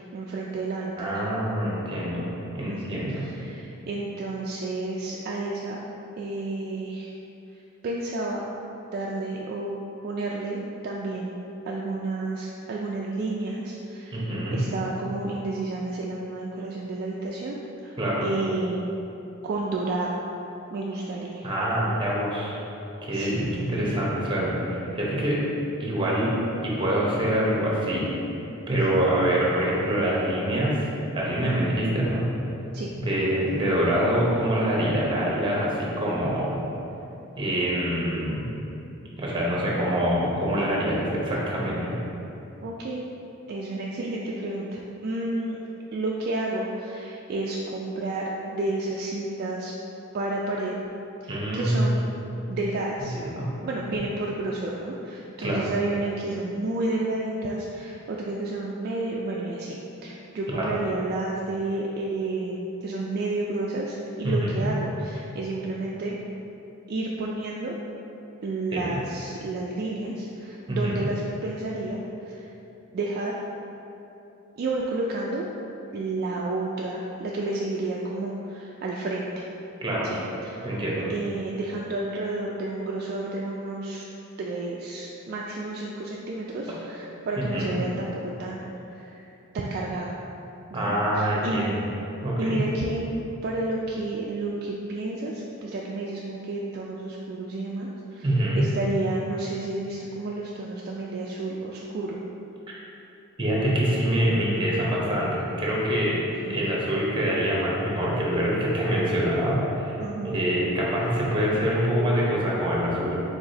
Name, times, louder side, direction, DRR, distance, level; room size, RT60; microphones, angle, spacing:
voice 1, 0.1-1.2 2.7-5.8 6.2-7.2 7.8-8.4 8.9-9.8 10.0-11.3 11.7-17.9 18.2-19.0 19.4-20.1 20.7-21.5 23.1-23.8 28.7-29.2 32.7-32.9 42.6-43.0 43.5-45.6 45.9-49.7 50.1-50.8 51.2-52.0 52.5-53.1 53.6-66.2 66.9-67.8 68.4-72.0 72.2-72.5 72.9-73.4 74.6-75.5 75.9-79.4 80.0-80.6 81.1-84.1 84.4-89.2 89.5-90.1 90.7-91.8 92.4-93.2 93.4-102.2 106.4-106.6 110.0-110.4, right 2 dB, 45° right, -3 dB, 0.3 m, -31 dB
voice 2, 1.0-2.3 2.5-3.2 14.1-14.6 18.0-18.2 21.4-22.5 23.0-25.4 25.8-26.3 26.6-28.1 28.7-30.7 31.1-32.3 33.1-36.6 37.4-38.4 39.2-42.0 51.3-52.1 53.0-53.5 55.4-55.7 60.5-60.7 64.2-64.5 68.7-69.0 70.7-70.9 79.8-80.1 80.6-81.1 87.5-87.8 90.7-91.8 92.2-92.6 98.2-98.6 103.4-106.2 106.5-110.0 110.2-113.1, equal, 25° right, -5 dB, 0.9 m, -25 dB
4.8 x 4.0 x 2.7 m, 2.9 s
head